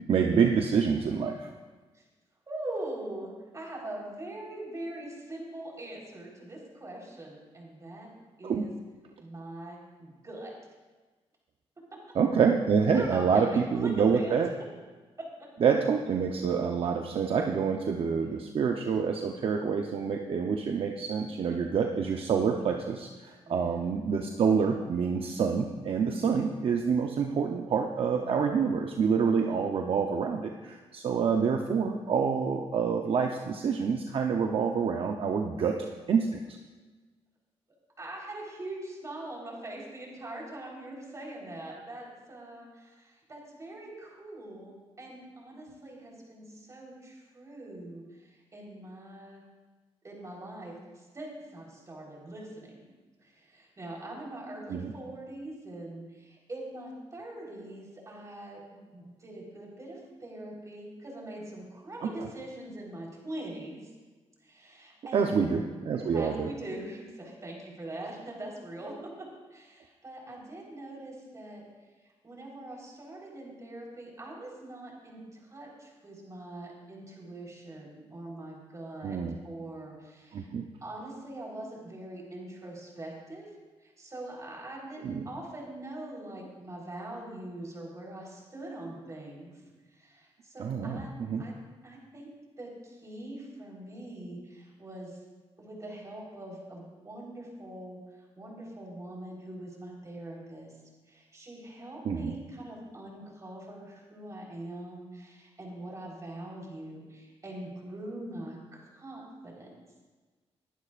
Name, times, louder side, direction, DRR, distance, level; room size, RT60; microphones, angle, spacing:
voice 1, 0.1-1.5 8.4-8.7 12.1-14.5 15.6-36.4 54.7-54.9 62.0-62.1 65.1-66.5 79.0-79.3 80.3-80.6 85.0-85.2 90.6-91.0 91.3-91.4 102.0-102.3, right 6 dB, 60° right, 3 dB, 0.8 m, -27 dB
voice 2, 2.5-8.1 8.4-8.7 9.2-10.5 12.9-14.3 15.2-15.5 18.3-18.4 23.5-23.8 26.2-26.4 38.0-49.4 50.0-52.8 53.2-58.6 58.9-63.9 64.4-65.4 65.9-69.1 69.5-71.6 72.2-75.2 75.5-79.2 79.4-80.5 80.8-83.5 83.8-89.5 89.9-91.1 91.4-91.5 91.8-92.3 92.6-95.2 95.6-98.0 98.4-100.7 101.1-109.7, right 1 dB, 30° right, -2 dB, 4.1 m, -42 dB
21.0 x 11.0 x 2.5 m, 1.3 s
cardioid pair, 100°, 11 cm